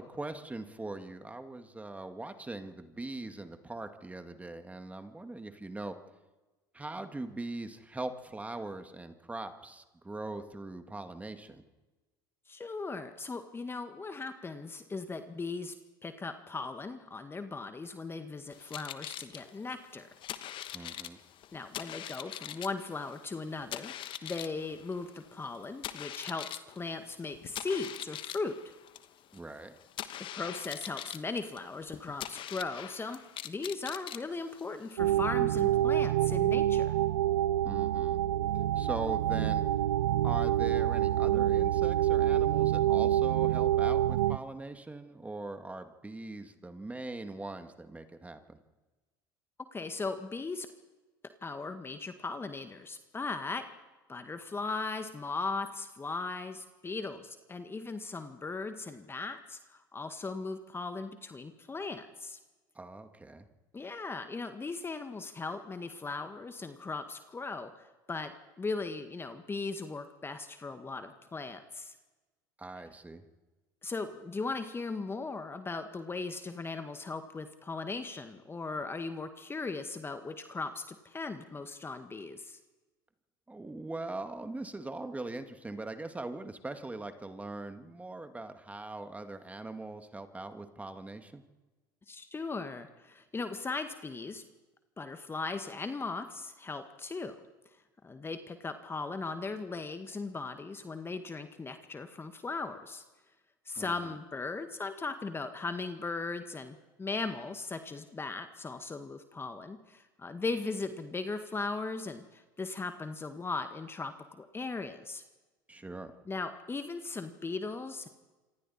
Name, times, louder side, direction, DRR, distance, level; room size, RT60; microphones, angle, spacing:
voice 1, 0.0-6.0 6.7-11.6 20.7-21.2 29.3-29.7 37.6-38.2 38.7-39.7 40.2-48.6 62.8-63.5 72.6-73.2 83.5-91.4 103.8-104.1 115.7-116.1, right 2 dB, 10° right, 8 dB, 2.0 m, -41 dB
voice 2, 12.5-15.7 16.0-20.1 21.5-23.9 24.2-28.6 30.3-36.9 49.7-50.7 51.4-53.6 54.1-62.4 63.7-68.3 68.6-72.0 73.8-82.6 92.1-94.4 95.0-97.4 98.0-103.0 103.6-115.2 116.3-118.1, left 3 dB, 20° left, 8 dB, 1.7 m, -38 dB
sound 1, 18.5-35.0, left 12 dB, 45° left, 1.2 m, -43 dB
sound 2, 35.0-44.4, right 12 dB, 80° right, 0.6 m, -27 dB
27.0 x 25.5 x 4.4 m, 1.2 s
hypercardioid pair, 70°, 11 cm